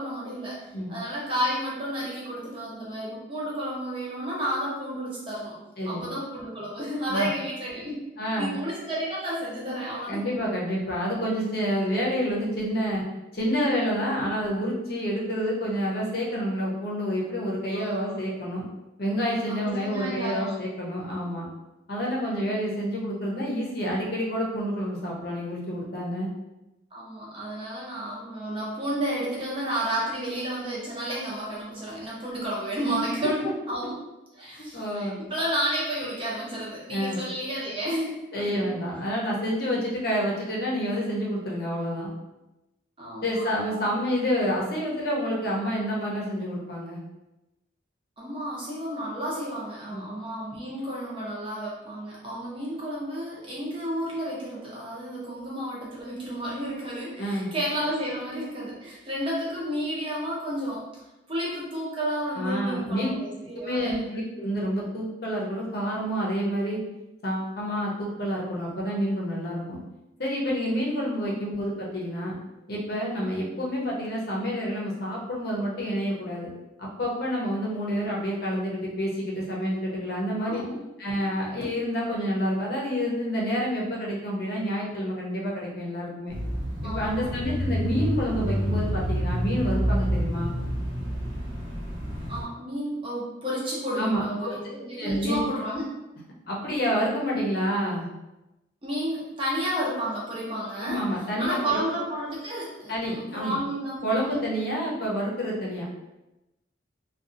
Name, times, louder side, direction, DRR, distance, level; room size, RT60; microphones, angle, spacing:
voice 1, 0.0-5.5 5.8-8.0 8.4-10.2 17.7-18.2 19.5-20.5 26.9-33.4 33.7-33.9 34.3-38.8 43.0-43.4 48.2-60.8 61.3-63.9 80.4-80.8 86.8-87.3 92.3-95.9 98.8-101.0 101.4-104.3, right 1 dB, 30° right, -5 dB, 0.7 m, -31 dB
voice 2, 8.2-8.5 10.1-13.0 13.3-18.6 19.0-21.5 21.9-26.3 32.8-32.9 33.2-33.3 34.4-35.2 36.9-37.2 38.3-42.1 43.2-47.0 49.9-50.0 57.2-57.5 62.4-63.1 63.6-66.8 67.2-69.8 70.2-72.4 72.7-76.5 76.8-80.6 81.0-86.4 86.8-90.5 94.0-95.4 96.5-98.1 100.8-101.8 102.9-103.6 104.0-105.8, equal, 55° left, -4 dB, 0.7 m, -28 dB
Bicycle / Mechanisms, 86.3-92.4, equal, 85° right, 1.0 m, -28 dB
2.6 x 2.3 x 2.6 m, 0.96 s
head